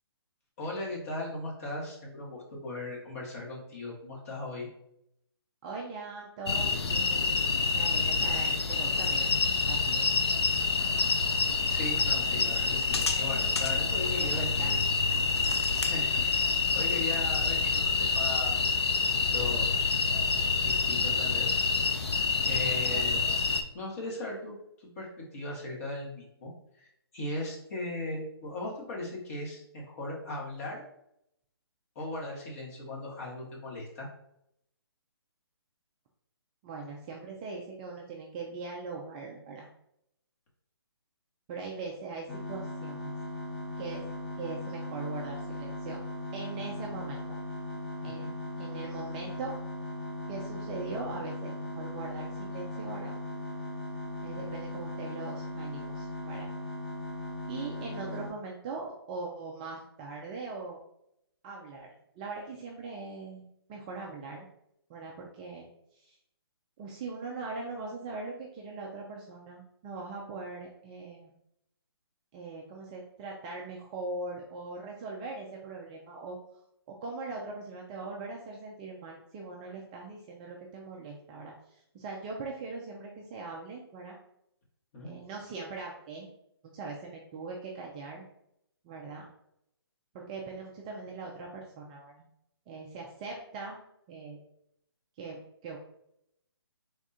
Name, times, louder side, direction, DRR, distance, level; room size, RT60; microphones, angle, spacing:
voice 1, 0.6-4.7 11.6-14.8 15.8-16.2 16.7-18.6 19.3-19.7 20.6-21.5 22.4-23.2 23.7-30.8 31.9-34.1 48.0-48.3 84.9-85.1, left 2 dB, 35° left, -2 dB, 1.3 m, -38 dB
voice 2, 5.6-7.5 7.7-9.3 9.7-10.1 14.2-14.7 15.2-15.3 22.9-23.1 36.6-39.7 41.5-43.1 43.8-44.1 44.4-46.0 46.3-47.2 48.0-48.2 48.6-49.5 50.3-53.2 54.2-56.5 57.5-60.8 61.4-64.5 64.9-66.2 66.8-71.3 72.3-76.4 76.9-84.2 85.0-86.3 86.7-88.3 88.8-89.3 90.1-92.3 92.7-93.8 94.1-94.4 95.2-95.8, right 3 dB, 20° right, -2 dB, 0.3 m, -41 dB
sound 1, 6.5-23.6, left 4 dB, 85° left, 0.5 m, -27 dB
sound 2, 42.3-58.3, left 1 dB, 5° left, 1.0 m, -38 dB
3.5 x 2.3 x 4.1 m, 0.76 s
hypercardioid pair, 150°, 13 cm